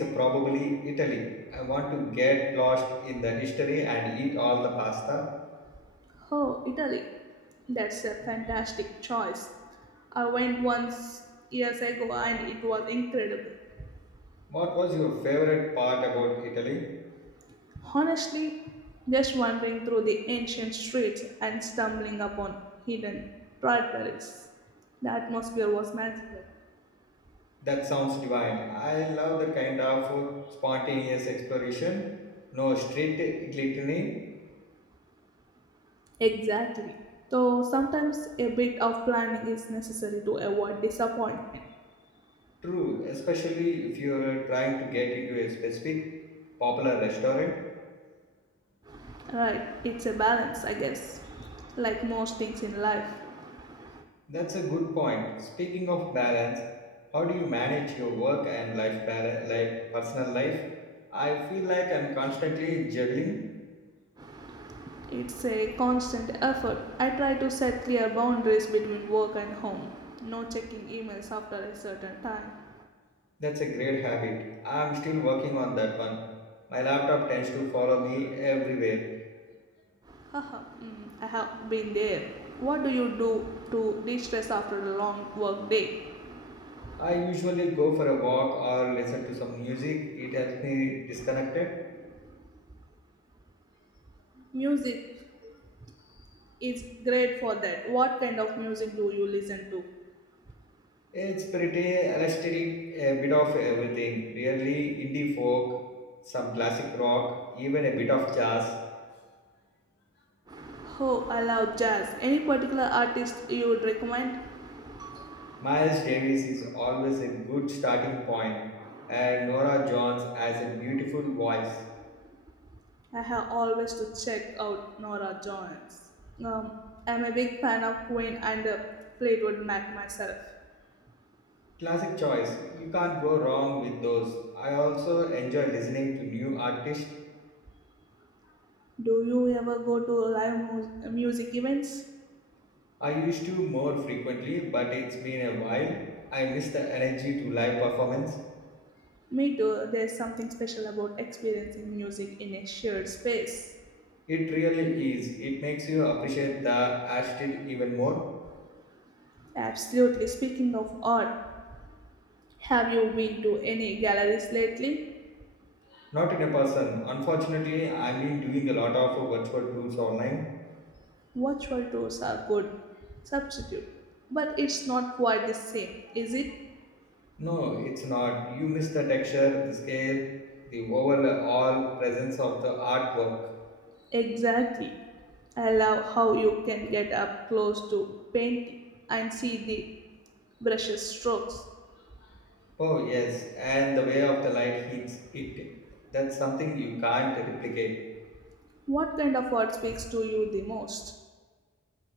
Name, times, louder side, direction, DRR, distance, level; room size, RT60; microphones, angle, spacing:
voice 1, 0.0-5.3 14.5-16.8 27.6-30.3 30.6-32.1 32.5-34.1 42.6-46.0 46.6-47.5 54.3-56.6 57.1-60.6 61.1-63.4 73.4-74.4 74.6-76.2 76.7-79.0 86.9-91.7 101.1-105.7 106.3-108.7 115.6-118.6 119.1-121.8 131.8-137.0 143.0-146.0 146.3-148.4 154.3-158.2 165.9-170.4 177.4-180.2 180.7-183.4 192.8-195.7 196.1-198.0, left 1 dB, 55° left, 2 dB, 1.2 m, -28 dB
voice 2, 6.2-7.1 7.7-9.5 10.1-11.2 11.5-13.5 17.8-18.6 19.1-22.6 22.9-23.2 23.6-24.3 25.0-26.4 36.2-36.9 37.3-41.6 48.9-54.0 64.2-72.8 80.1-87.1 91.2-91.3 94.4-95.0 95.4-95.5 96.6-99.8 110.5-115.7 118.8-119.3 123.1-125.8 126.4-126.7 127.1-128.8 129.2-130.3 139.0-142.0 149.3-153.6 159.5-161.3 162.6-165.0 171.3-172.7 173.3-173.8 174.3-176.5 184.1-184.9 185.6-188.1 188.3-188.7 189.1-189.8 190.6-191.6 198.9-201.0, right 2 dB, 20° right, 6 dB, 0.3 m, -29 dB
8.4 x 3.2 x 6.3 m, 1.5 s
head